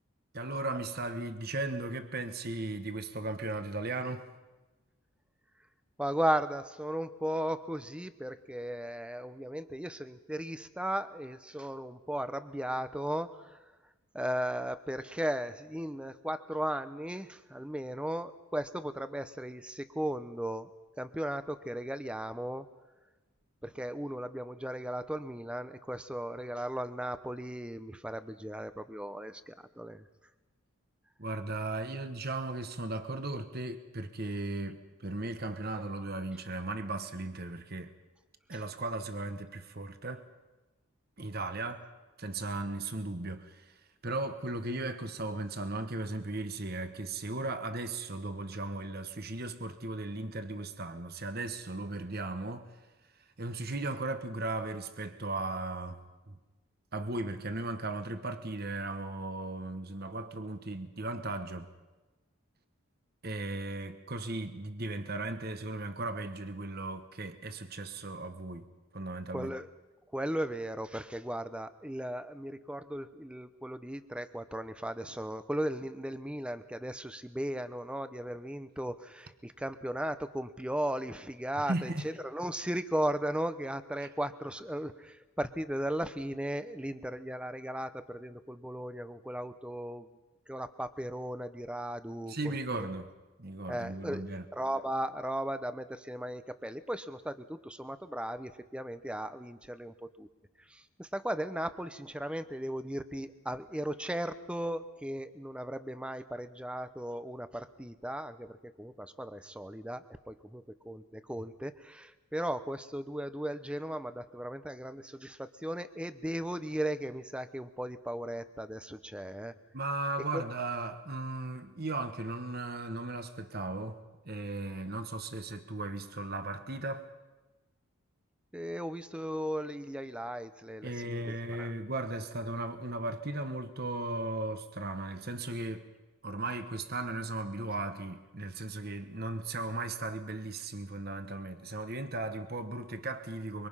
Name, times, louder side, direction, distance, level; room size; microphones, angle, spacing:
voice 1, 0.3-4.3 31.2-37.9 38.5-40.3 41.2-41.9 42.2-43.7 44.0-52.7 53.4-56.4 56.9-61.7 63.2-68.7 68.9-69.5 81.7-82.1 84.0-84.1 92.3-93.1 93.4-94.5 119.7-124.0 124.2-127.1 130.8-135.9 136.2-143.7, right 2 dB, 45° right, 1.3 m, -36 dB
voice 2, 6.0-13.6 14.1-20.7 21.0-22.7 23.6-30.0 38.5-38.6 69.3-69.7 70.1-90.1 90.5-92.9 93.7-100.3 100.6-119.5 120.2-120.4 128.5-131.7 136.4-136.6, right 1 dB, 5° right, 0.8 m, -36 dB
24.5 x 24.0 x 5.6 m
head